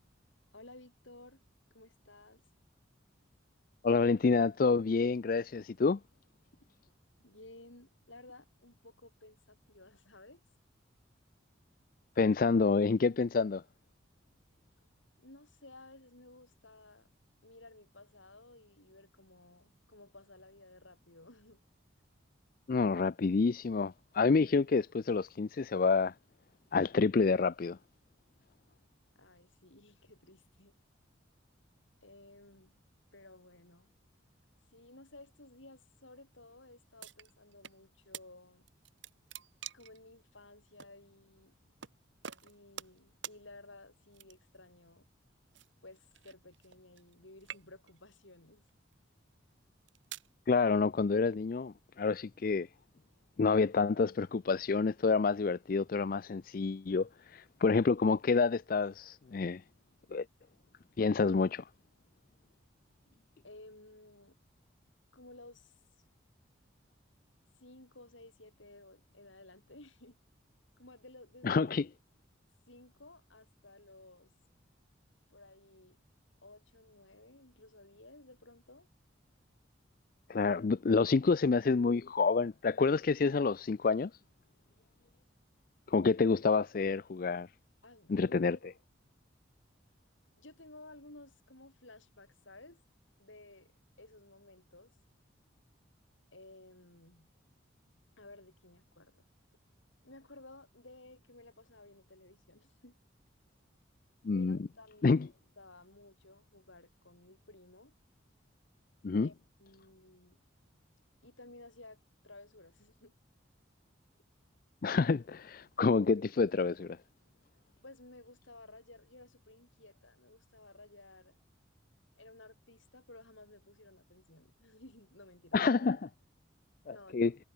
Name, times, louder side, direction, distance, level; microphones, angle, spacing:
voice 1, 0.5-1.4 1.7-2.4 6.5-6.7 7.2-10.4 15.2-17.1 17.4-21.6 29.2-30.7 32.0-32.8 33.1-33.9 34.7-38.7 39.7-41.5 42.4-45.1 45.8-48.6 63.4-64.4 65.1-65.7 67.6-70.2 70.8-71.7 72.7-74.3 75.3-76.0 76.4-78.9 87.8-88.8 90.4-92.8 93.2-93.7 94.0-95.0 96.3-97.3 98.2-99.3 100.0-102.9 104.3-105.3 105.6-107.9 109.2-109.3 109.6-110.4 111.2-113.1 117.8-121.4 122.2-125.6 126.9-127.3, left 2 dB, 75° left, 7.4 m, -55 dB
voice 2, 3.8-6.0 12.2-13.6 22.7-26.1 26.7-27.8 50.5-52.7 53.4-59.6 60.1-60.2 61.0-61.6 71.4-71.8 80.3-84.1 85.9-87.5 88.1-88.6 104.2-104.6 105.0-105.3 109.0-109.3 114.8-117.0 125.5-126.1 126.9-127.3, left 4 dB, 45° left, 0.4 m, -28 dB
sound 1, 37.0-37.8 38.1-38.3 38.7-40.0 40.8-40.9 41.8-42.0 42.2-43.0 43.2-43.4 44.1-44.6 45.5-47.1 47.4-48.0 48.7-48.9 49.6-50.3, right 10 dB, 70° right, 1.2 m, -47 dB
head